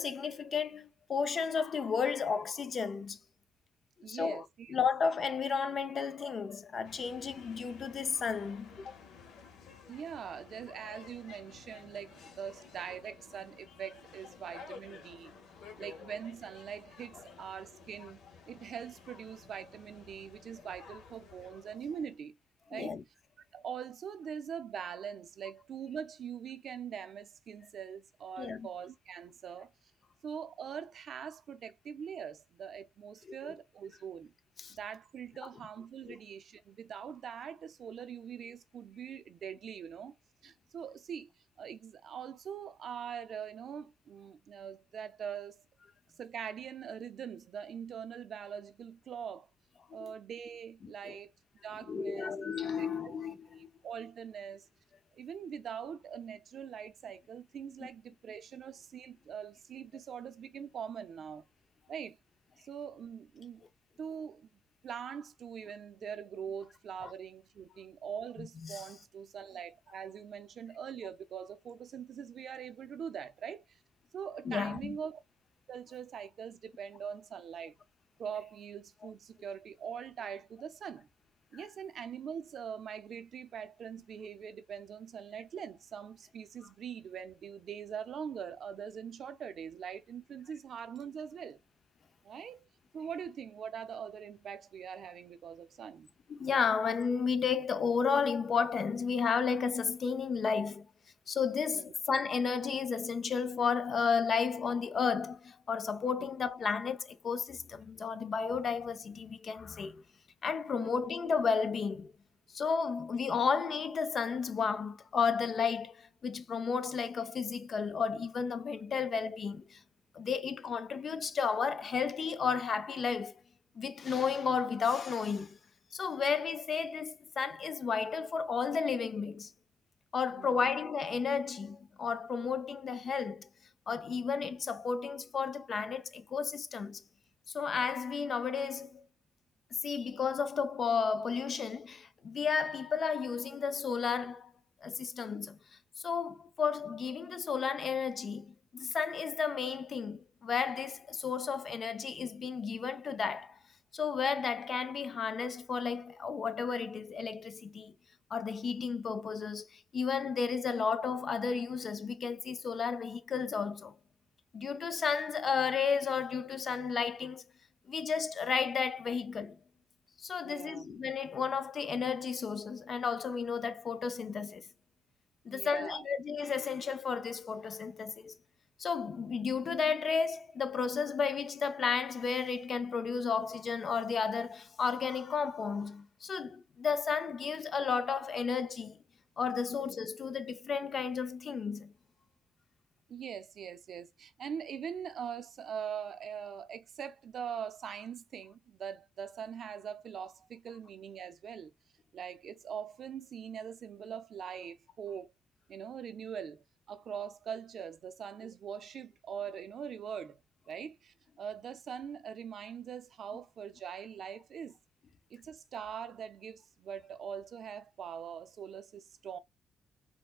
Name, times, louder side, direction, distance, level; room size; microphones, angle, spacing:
voice 1, 0.0-3.2 4.0-4.4 4.7-9.0 15.6-15.7 22.7-23.0 28.4-28.7 34.6-34.7 51.1-51.2 51.9-53.7 67.0-67.1 68.6-68.8 74.5-75.0 79.0-79.1 96.3-100.9 101.3-110.0 110.4-112.1 112.5-119.8 120.1-123.3 123.8-125.6 125.9-129.5 130.1-133.5 133.9-137.0 137.5-139.0 139.7-144.5 144.8-145.6 146.0-153.6 153.9-157.9 158.3-163.9 164.5-167.4 167.9-169.6 170.2-174.7 175.5-178.3 178.8-189.0 189.4-191.9, left 6 dB, 50° left, 0.4 m, -33 dB
voice 2, 4.0-4.7 9.9-15.3 15.8-18.2 18.5-22.3 22.7-23.0 23.5-29.7 30.2-34.3 34.7-40.1 40.4-41.3 41.6-45.6 46.2-49.5 49.9-51.3 51.6-52.3 52.8-52.9 53.6-54.7 55.1-61.4 61.9-62.2 62.6-63.6 64.0-64.5 64.8-73.8 74.1-75.2 75.7-77.7 78.2-81.1 81.5-91.6 92.2-92.7 92.9-96.1 101.7-101.8 106.2-106.3 110.8-110.9 130.3-130.6 170.4-170.9 175.5-176.1 189.7-189.8 193.1-201.7 202.1-205.3 205.7-210.4 210.7-214.8 215.3-219.4, right 8 dB, 60° right, 0.4 m, -43 dB
sound 1, 6.8-22.2, left 5 dB, 80° left, 0.8 m, -54 dB
4.3 x 2.1 x 2.3 m
cardioid pair, 90°, 0 cm